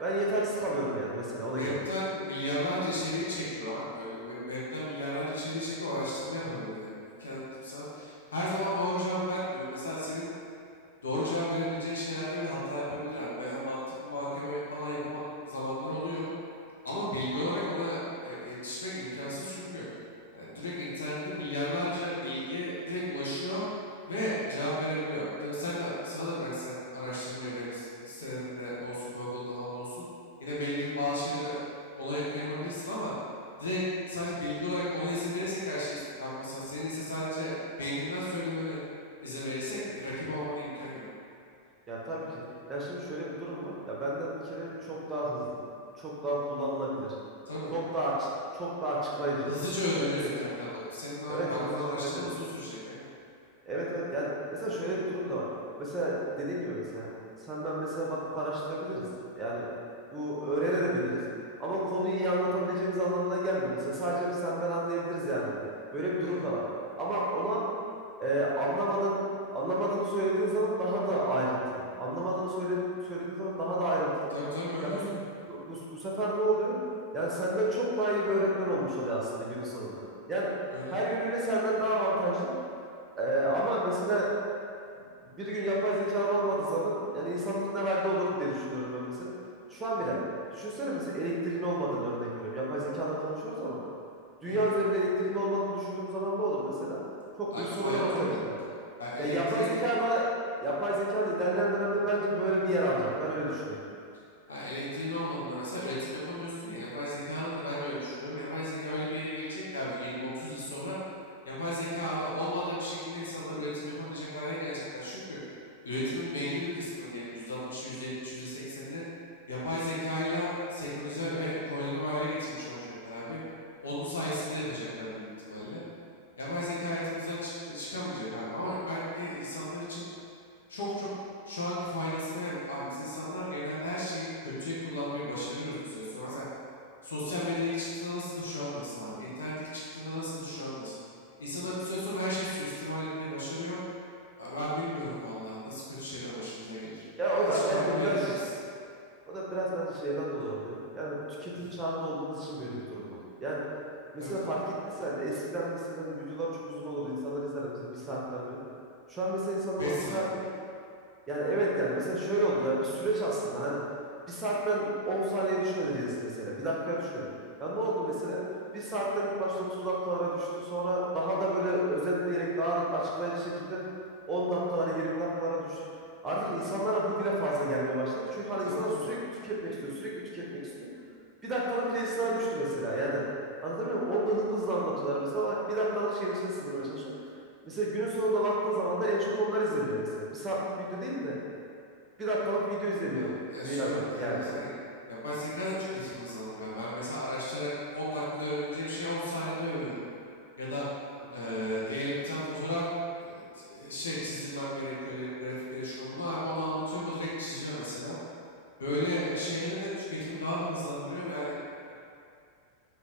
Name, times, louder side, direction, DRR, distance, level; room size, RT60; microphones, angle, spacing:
voice 1, 0.0-1.8 41.9-42.4 42.7-45.7 46.0-47.1 47.7-49.5 50.0-50.1 51.3-52.3 53.7-55.5 55.8-57.1 57.5-59.0 59.4-59.7 60.1-61.2 61.6-65.7 65.9-66.6 66.9-67.6 68.2-69.2 69.5-74.3 74.8-74.9 75.5-76.8 77.1-80.0 80.3-80.5 80.9-82.5 83.2-84.3 85.2-89.3 89.7-90.2 90.5-93.8 94.4-97.0 97.4-98.5 99.2-100.2 100.6-103.8 147.2-148.4 149.3-153.6 154.1-158.6 159.1-160.2 161.3-163.8 164.3-167.3 167.6-168.4 168.7-173.8 174.3-175.8 176.2-179.2 179.4-180.9 181.4-183.2 183.6-187.1 187.6-191.3 192.2-193.3 193.6-194.5 201.2-201.3, right 1 dB, 20° right, -6 dB, 0.9 m, -30 dB
voice 2, 1.5-10.3 11.0-16.3 16.8-19.8 20.3-23.6 24.1-30.0 30.4-31.6 32.0-33.1 33.6-37.5 37.8-38.8 39.2-41.0 47.5-47.7 49.5-53.0 66.2-66.4 74.3-75.2 80.7-80.9 94.4-94.7 97.5-98.4 99.0-99.7 104.5-110.9 111.4-115.4 115.8-119.0 119.5-123.4 123.8-125.8 126.4-130.0 130.7-131.1 131.5-136.4 137.0-140.9 141.4-143.8 144.4-148.5 151.6-151.7 154.2-154.5 159.8-160.3 178.6-179.0 193.2-194.7 195.1-199.9 200.6-200.9 201.3-202.9 203.2-208.2 208.8-211.5, left 1 dB, 65° left, -6 dB, 0.9 m, -34 dB
3.9 x 2.7 x 3.6 m, 2.4 s
figure-of-eight pair, 90°, 0 cm